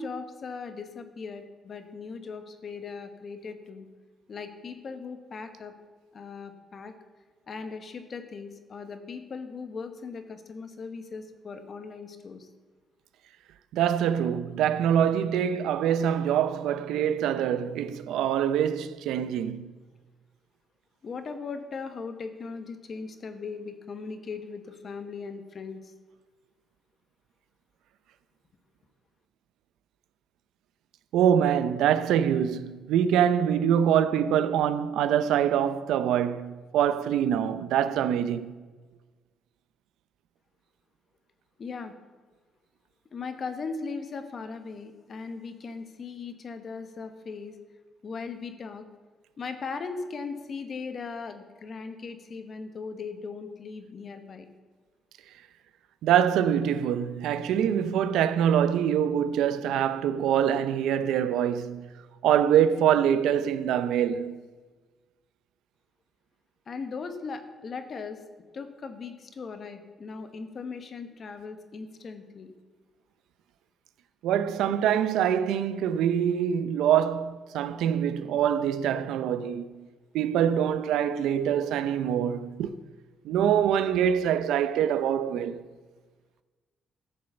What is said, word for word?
Jobs uh, disappeared, but new jobs were uh, created too, like people who pack up, uh, pack and uh, ship the things, or the people who works in the customer services for online stores. That's the true. Technology take away some jobs but creates others. It's always changing. What about uh, how technology changed the way we communicate with the family and friends? Oh man, that's a huge. We can video call people on other side of the world for free now. That's amazing. Yeah, my cousins lives uh, far away, and we can see each other's uh, face while we talk. My parents can see their uh, grandkids even though they don't live nearby. That's a beautiful. Actually, before technology, you would just have to call and hear their voice or wait for letters in the mail. And those le- letters took a weeks to arrive. Now information travels instantly. But sometimes I think we lost something with all this technology. People don't write letters anymore. No one gets excited about mail.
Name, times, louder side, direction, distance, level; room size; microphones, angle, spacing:
voice 1, 0.0-3.9 4.3-5.7 6.1-6.9 7.5-12.5 21.0-25.9 41.6-41.9 43.1-47.5 48.0-48.8 49.4-54.5 66.7-68.2 68.5-72.5, left 4 dB, 50° left, 1.2 m, -38 dB
voice 2, 13.7-19.7 31.1-38.6 56.0-61.9 62.2-64.4 74.2-79.8 80.1-82.7 83.2-85.6, right 9 dB, 85° right, 0.5 m, -24 dB
14.0 x 5.4 x 6.9 m
cardioid pair, 90°, 0 cm